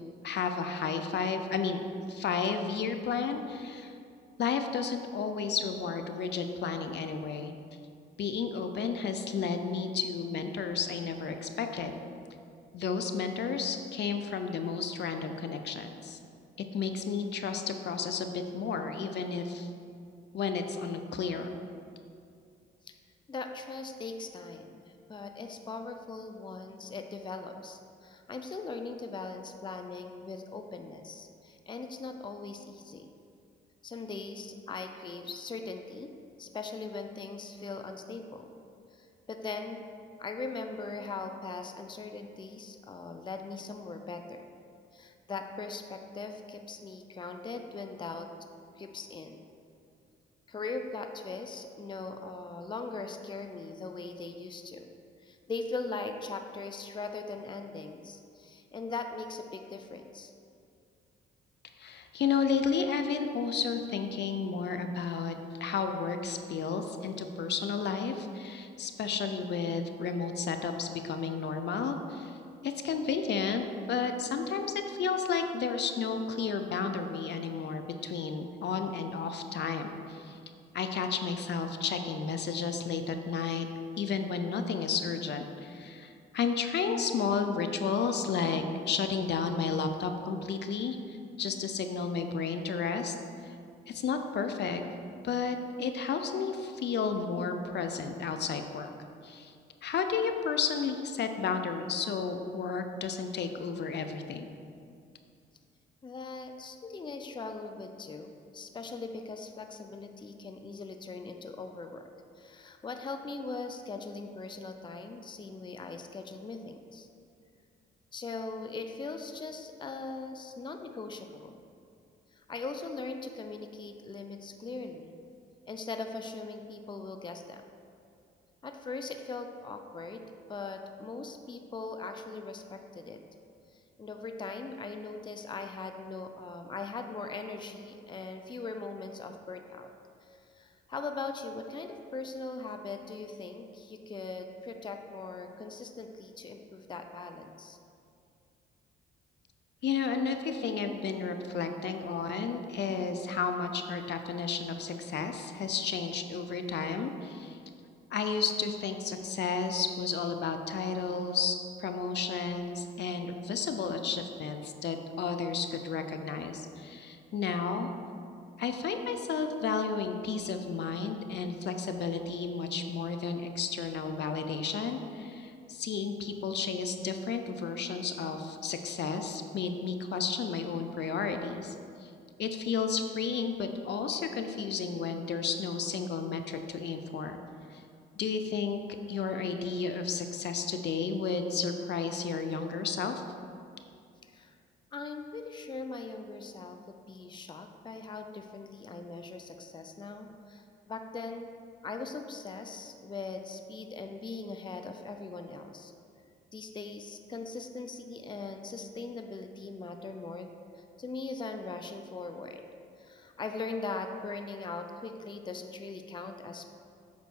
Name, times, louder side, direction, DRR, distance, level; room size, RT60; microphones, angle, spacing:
voice 1, 0.2-1.8 2.1-4.0 4.4-7.5 8.2-12.0 12.7-16.2 16.7-19.7 20.3-21.6 61.8-72.4 72.6-80.4 80.7-83.7 84.0-93.1 93.4-93.6 93.9-94.8 95.2-98.9 99.2-99.5 99.8-104.5 149.8-157.6 158.1-167.9 168.6-181.8 182.0-182.1 182.4-187.4 187.7-187.8 188.2-188.8 189.1-193.2, left 6 dB, 60° left, 7 dB, 0.7 m, -32 dB
voice 2, 23.3-33.1 33.8-36.1 36.4-38.5 38.9-39.8 40.2-44.5 44.9-48.3 48.7-49.4 50.5-54.9 55.2-60.3 106.0-112.1 112.4-117.1 118.1-121.6 122.3-125.2 125.7-127.6 128.6-130.2 130.5-133.2 133.7-139.9 140.3-147.8 194.2-194.6 194.9-201.5 201.8-205.9 206.5-210.5 210.7-212.6 213.0-216.6, left 3 dB, 25° left, 6 dB, 0.6 m, -40 dB
8.2 x 6.6 x 4.7 m, 2.4 s
cardioid pair, 90°, 20 cm